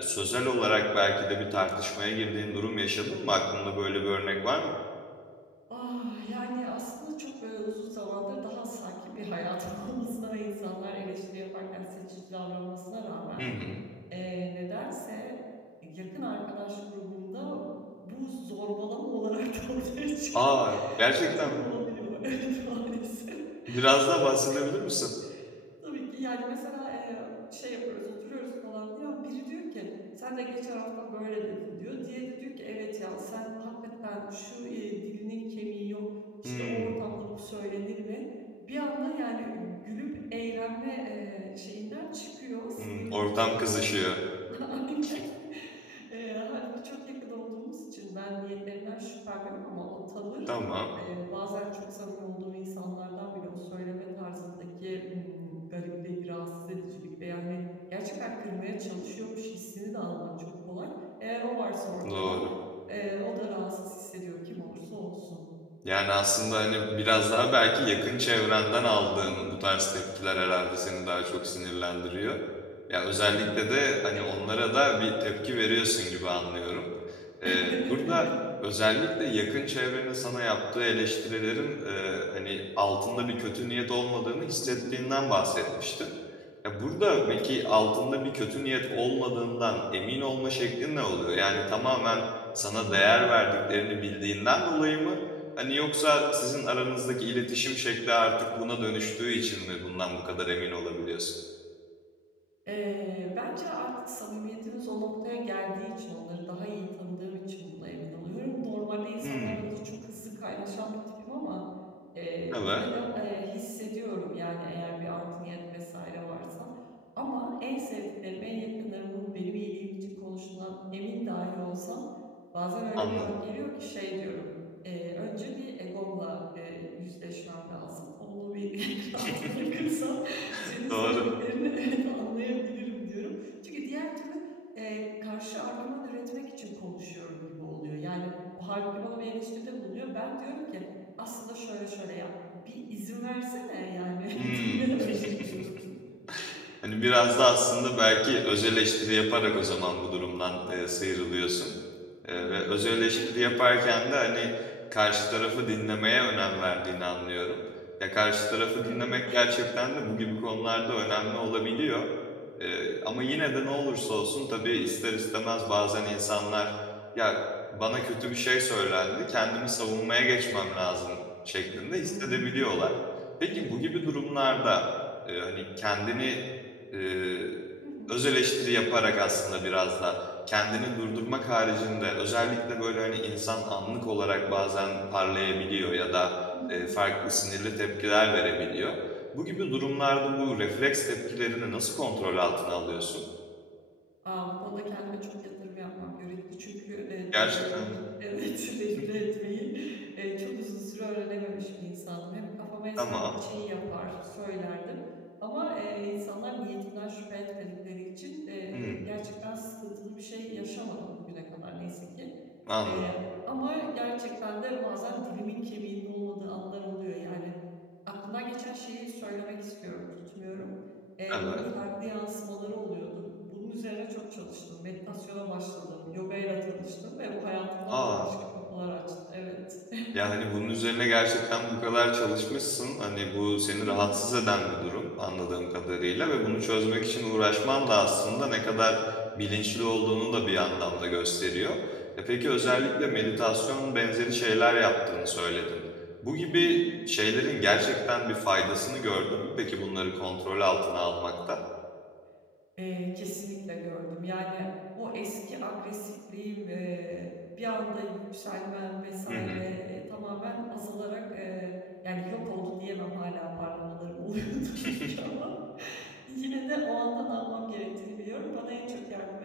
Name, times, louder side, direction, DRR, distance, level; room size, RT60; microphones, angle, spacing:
voice 1, 0.0-4.7 13.4-13.8 20.3-21.6 23.7-25.1 36.4-36.9 42.8-44.2 50.5-50.9 62.0-62.5 65.8-72.4 72.9-78.2 78.6-86.1 86.6-92.2 92.5-95.2 95.6-101.4 109.2-109.6 112.5-112.8 123.0-123.3 130.5-131.2 144.4-144.8 146.3-146.5 146.8-151.7 152.2-157.6 158.0-162.1 162.6-166.7 167.1-167.4 167.7-171.2 171.5-172.9 173.4-174.8 175.3-176.4 176.9-177.5 178.1-180.1 180.5-186.3 186.7-189.0 189.3-193.2 197.3-198.0 203.0-203.3 208.7-209.1 212.7-213.1 221.3-221.6 227.9-228.3 230.1-245.8 246.2-246.8 247.1-251.6 259.3-259.7, left 1 dB, 5° left, -3 dB, 3.4 m, -28 dB
voice 2, 5.7-13.5 14.1-15.3 15.8-23.9 25.2-25.4 25.8-29.9 30.2-36.1 36.4-38.2 38.7-43.8 44.2-50.5 51.0-57.6 57.9-60.3 60.7-60.9 61.2-62.6 62.9-65.4 69.4-69.5 73.1-74.2 77.4-78.3 84.6-84.9 92.8-93.1 102.7-111.6 112.1-116.7 117.2-122.0 122.5-124.5 124.8-134.4 134.7-138.3 138.6-140.8 141.2-145.7 146.3-146.9 152.3-152.8 153.1-153.4 158.8-159.4 163.1-163.4 172.0-172.6 173.5-173.7 174.0-174.1 177.8-178.1 186.5-186.9 194.2-205.0 205.4-212.3 212.8-213.2 213.5-217.5 218.1-220.1 220.3-220.7 221.2-228.3 228.7-229.6 229.9-230.1 233.8-234.1 242.6-243.3 246.5-246.8 252.8-254.7 255.0-261.7 262.0-269.4, right 1 dB, 50° right, 2 dB, 6.6 m, -37 dB
30.0 x 21.0 x 8.4 m, 2.1 s
head